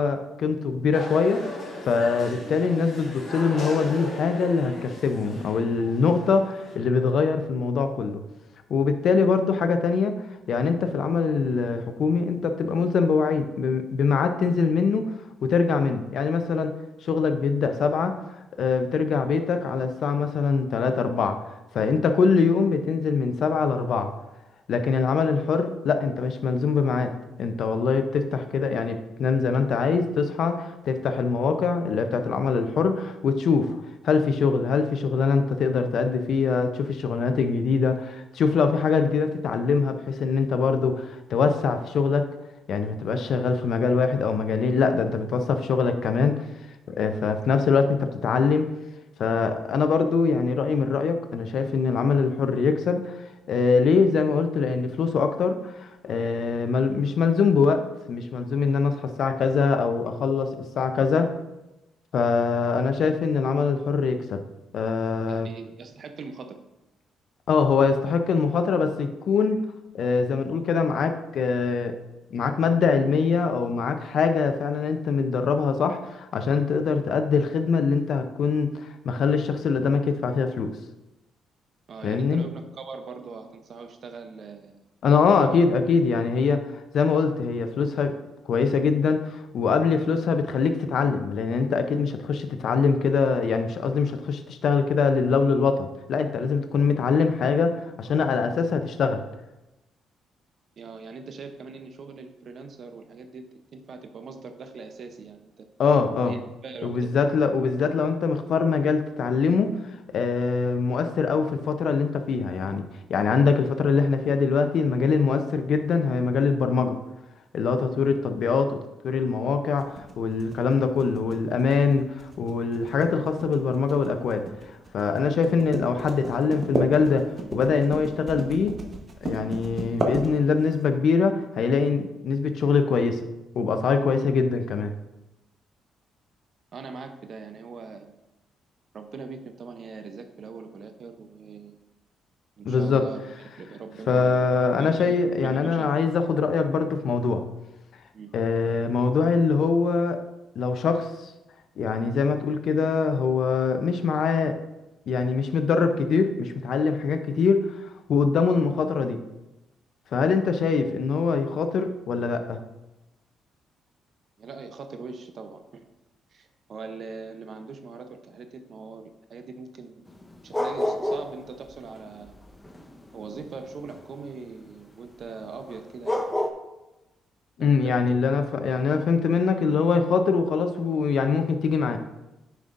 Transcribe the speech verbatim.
قيمته كبيرة شوية، فبالتالي الناس بتبص له ان هو دي الحاجة اللي هتكسبهم او النقطة اللي بتغير في الموضوع كله. وبالتالي برضو حاجة تانية، يعني انت في العمل الحكومي انت بتبقى ملزم بمواعيد، بميعاد تنزل منه وترجع منه. يعني مثلا شغلك بيبدأ سبعة، بترجع بيتك على الساعة مثلا تلاتة اربعة، فانت كل يوم بتنزل من سبعة لاربعة. لكن العمل الحر لا، انت مش ملزوم بميعاد، انت والله بتفتح كده يعني بتنام زي ما انت عايز، تصحى تفتح المواقع اللي هي بتاعت العمل الحر وتشوف هل في شغل، هل في شغلانه انت تقدر تأدي فيها، تشوف الشغلانات الجديده، تشوف لو في حاجه جديده تتعلمها بحيث ان انت برضو توسع في شغلك. يعني ما تبقاش شغال في مجال واحد او مجالين، لا ده انت بتوسع في شغلك كمان، ففي نفس الوقت انت بتتعلم. فانا برضو يعني رأيي من رأيك، انا شايف ان العمل الحر يكسب. آه ليه؟ زي ما قلت لان فلوسه اكتر، آه مش ملزوم بوقت، مش ملزوم ان انا اصحى الساعه كذا او اخلص الساعه كذا. فانا شايف ان العمل الحر يكسب. آه يعني يستحق المخاطرة. اه هو يستحق المخاطره، بس يكون آه زي ما نقول كده معاك آه معاك ماده علميه او معاك حاجه فعلا انت متدربها صح، عشان تقدر تأدي الخدمه اللي انت هتكون مخلي الشخص اللي قدامك يدفع فيها فلوس. اه يعني انت لو فاهمني؟ ابنك كبر برضه هتنصحه يشتغل آه، انا اه اكيد اكيد يعني هي زي ما قلت هي فلوسها كويسه جدا، وقبل فلوسها بتخليك تتعلم، لان انت اكيد مش هتخش تتعلم كده، يعني مش قصدي مش هتخش تشتغل كده لله وللوطن، لا انت لازم تكون متعلم حاجه عشان على اساسها تشتغل. يعني يعني انت شايف كمان ان شغل الفريلانسر والحاجات دي تنفع تبقى مصدر دخل اساسي، يعني انت اه اه بتبقى وكده. وبالذات ل... وبالذات لو انت مختار مجال تتعلمه آه، مؤثر قوي في الفترة اللي انت فيها. يعني يعني عندك الفترة اللي احنا فيها دلوقتي المجال المؤثر جدا هي مجال البرمجة، اللي هو تطوير التطبيقات وتطوير المواقع والكلام ده كله، والأمان والحاجات الخاصة بالبرمجة والأكواد. فأنا شايف إن لو حد اتعلم في المجال ده وبدأ إن هو يشتغل بيه، يعني بإذن الله بنسبة كبيرة هيلاقي نسبة شغل كويسة وبأسعار كويسة جدا كمان. انا معاك في ده، يعني هو ربنا بيكرم طبعا، هي رزاق في الاول وفي الاخر، وان شاء بالظبط. الله ربنا فانا يكرم شيء يعني كلنا انا مشاهدين. عايز اخد رايك برضو في موضوع مم. آه، موضوع اللي هو لو شخص يعني زي ما تقول كده هو مش معاه، يعني مش متدرب كتير، مش متعلم حاجات كتير، وقدامه المخاطره دي، فهل انت شايف ان هو يخاطر ولا لا؟ لا يخاطر وش طبعا. هو اللي اللي ما عندوش مهارات والحاجات دي، ما هو الحاجات دي ممكن مش هتلاقي، صعب انت تحصل على وظيفة في شغل حكومي وانت ابيض كده يعني. امم يعني اللي انا ف... يعني انا فهمت منك اللي هو يخاطر وخلاص، ويعني ممكن تيجي معاه.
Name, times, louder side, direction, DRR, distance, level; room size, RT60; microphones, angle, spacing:
voice 1, 0.0-1.5 1.9-8.2 8.7-10.1 10.5-15.1 15.4-16.7 17.0-18.2 18.6-21.4 21.7-24.1 24.7-42.3 42.7-46.4 46.9-48.7 49.2-53.2 53.5-61.3 62.1-64.4 64.7-65.5 67.5-69.6 69.9-72.0 72.3-80.7 82.0-82.4 85.0-88.1 88.5-97.7 98.0-99.2 105.8-106.3 106.8-109.8 110.1-112.8 113.1-117.0 117.5-118.8 119.0-124.4 124.9-128.7 129.2-133.2 133.5-134.9 142.6-143.0 144.1-147.4 148.3-150.2 150.6-151.3 151.8-154.5 155.1-159.2 160.1-162.6 177.6-182.0, left 5 dB, 65° left, 8 dB, 0.6 m, -23 dB
sound 1, 0.9-6.8, left 1 dB, 50° left, 2.5 m, -37 dB
voice 2, 65.3-66.6 81.9-84.8 85.4-85.6 100.8-105.7 106.2-107.1 136.7-138.1 138.9-141.8 142.6-144.5 144.8-146.0 148.1-148.3 164.4-165.9 166.3-170.0 170.4-172.3 173.1-176.3 177.6-177.9, right 4 dB, 55° right, 7 dB, 0.7 m, -41 dB
sound 2, 119.8-130.8, right 2 dB, 35° right, 1.0 m, -32 dB
Tai O Dog Bark Plane Boat W, 170.1-171.4 171.7-174.1 175.7-175.8 176.0-176.5, left 1 dB, 10° left, 0.7 m, -28 dB
9.2 x 5.4 x 2.6 m, 0.97 s
cardioid pair, 90°, 0 cm